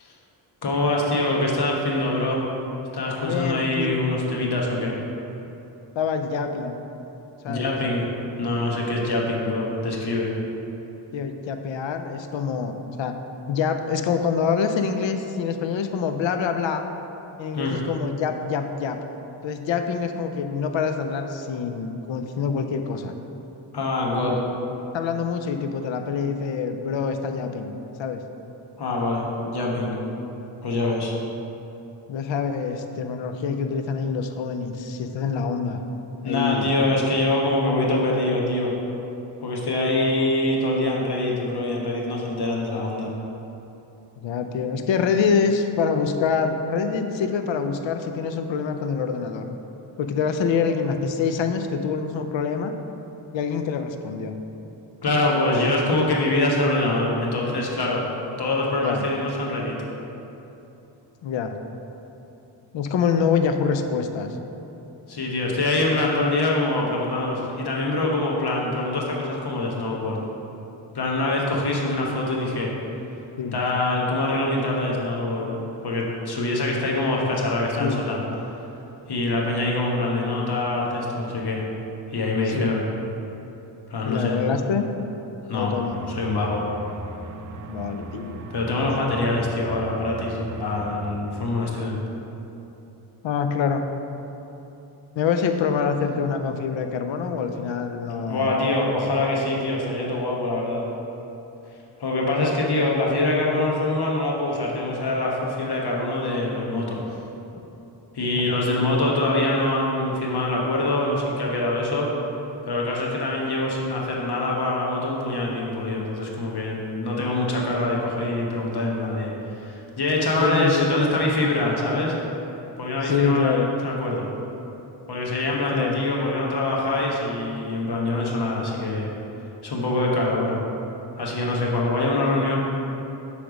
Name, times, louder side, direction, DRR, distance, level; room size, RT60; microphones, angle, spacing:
voice 1, 0.6-2.4 2.9-4.9 7.5-8.1 8.4-10.3 17.5-17.8 23.7-24.4 28.8-30.0 30.6-31.1 36.2-38.7 39.4-43.1 55.0-58.0 58.4-59.8 65.1-70.2 70.9-72.7 73.5-78.2 79.1-81.6 82.1-82.8 83.9-84.4 85.5-85.8 86.1-86.6 88.5-92.0 98.3-100.8 102.0-107.0 108.1-112.1 112.7-122.1 122.8-124.3 125.1-129.1 129.6-130.6 131.2-132.6, left 2 dB, 55° left, -2 dB, 1.2 m, -24 dB
voice 2, 3.2-4.1 6.0-6.8 7.4-7.7 11.1-13.2 13.5-16.8 17.4-19.0 19.4-23.1 24.1-24.3 24.9-28.2 32.1-35.8 36.2-36.7 44.2-49.4 50.0-52.7 53.3-54.3 58.8-59.0 61.2-61.6 62.7-64.3 73.4-73.6 77.8-78.0 82.5-82.7 84.1-84.9 85.5-86.1 87.7-88.4 93.2-93.8 95.1-98.5 108.4-108.6 120.3-120.9 123.0-123.8 125.7-126.0, left 6 dB, 75° left, 7 dB, 0.6 m, -25 dB
sound 1, 85.9-91.1, right 3 dB, 45° right, 0.5 m, -38 dB
7.8 x 3.4 x 5.0 m, 3.0 s
cardioid pair, 70°, 46 cm